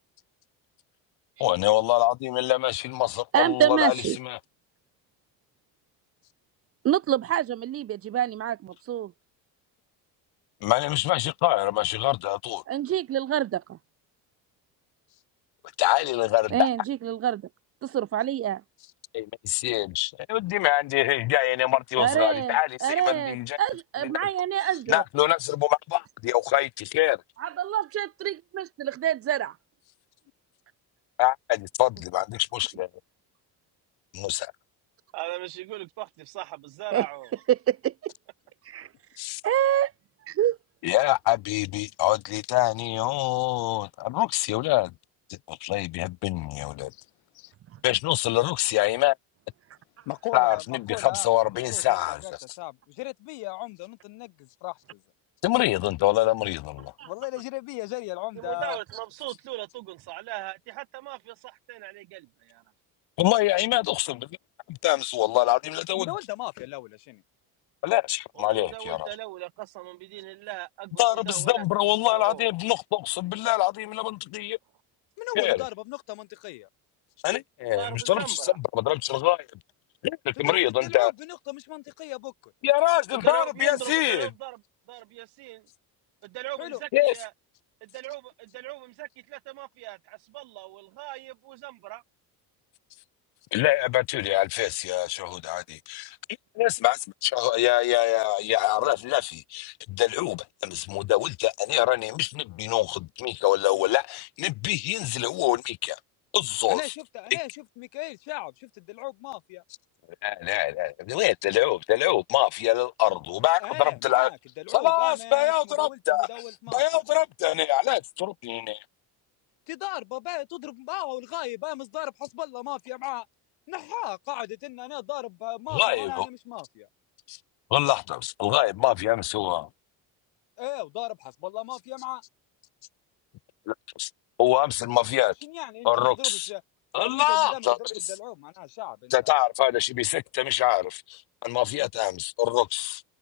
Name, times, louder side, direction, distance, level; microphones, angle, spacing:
voice 1, 1.4-4.4 10.6-12.6 15.8-16.7 19.1-23.6 24.9-27.2 31.2-32.9 34.1-34.5 39.2-39.4 40.8-44.9 45.3-46.9 47.8-49.1 50.3-52.2 55.4-56.9 63.2-64.3 64.7-66.1 67.8-69.1 71.0-74.6 75.3-75.6 77.2-79.4 80.0-81.1 82.6-84.3 86.9-87.1 93.5-96.2 96.5-106.0 106.3-106.9 107.3-107.4 110.2-114.3 114.7-118.8 125.7-126.3 127.3-127.4 127.7-129.7 133.7-134.1 134.4-135.3 135.8-136.5 136.9-137.9 139.1-143.0, left 19 dB, 70° left, 1.5 m, -25 dB
voice 2, 3.3-4.2 6.8-9.1 12.7-13.5 16.5-17.4 17.8-18.6 22.0-22.6 22.8-25.0 27.4-29.5 36.9-37.0 37.5-38.1 38.7-38.9 39.4-39.9 40.3-40.6 57.0-57.1, right 11 dB, 35° right, 0.5 m, -26 dB
voice 3, 35.1-37.4 58.4-62.6 68.4-71.6 72.1-72.4 77.7-78.6 83.1-84.6 84.9-85.7 86.2-87.3 87.8-92.0, right 19 dB, 75° right, 2.4 m, -38 dB
voice 4, 50.1-50.6 50.9-51.3 51.7-52.3 52.6-55.0 57.1-58.8 65.9-67.2 75.2-76.7 80.4-82.5 86.6-86.8 106.7-109.6 113.6-115.5 115.8-117.0 119.7-123.3 123.7-126.9 130.6-132.2 135.4-136.6 137.0-139.3 141.8-141.9, left 24 dB, 90° left, 3.5 m, -36 dB
cardioid pair, 130°, 40 cm